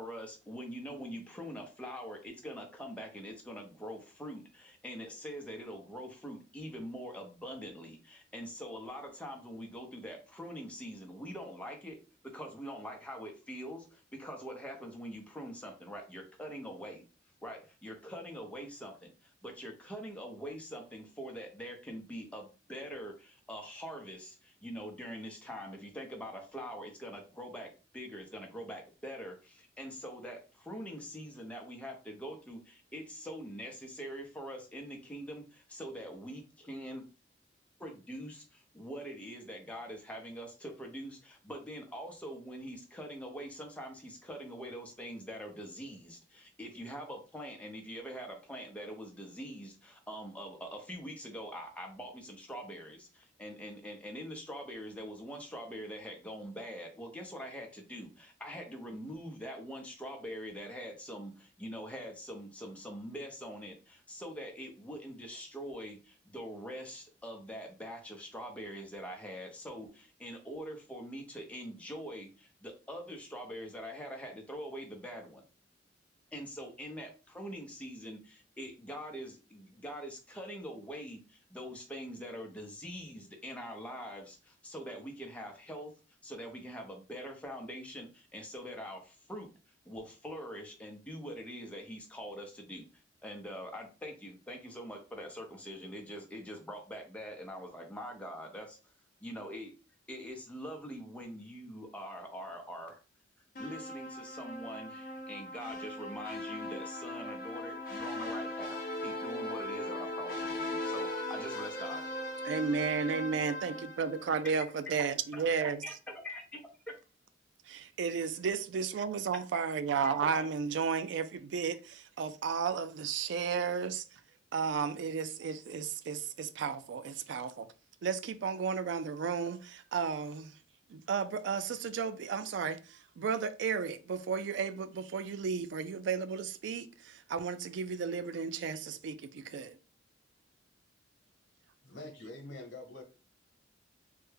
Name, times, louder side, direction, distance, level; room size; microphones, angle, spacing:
voice 1, 0.0-12.0 12.2-17.0 17.4-37.1 37.8-75.5 76.3-86.0 86.2-89.5 89.8-98.8 99.2-99.7 100.1-103.0 103.6-112.0 114.1-114.6 115.3-116.6 120.0-120.5, equal, 5° left, 0.6 m, -44 dB
sound 1, 103.6-114.8, left 1 dB, 50° left, 0.7 m, -39 dB
voice 2, 112.4-115.8 117.7-124.1 124.5-127.7 128.0-130.5 130.9-139.8, right 6 dB, 80° right, 0.3 m, -33 dB
voice 3, 141.8-143.0, left 2 dB, 85° left, 0.9 m, -45 dB
3.3 x 2.1 x 3.3 m
head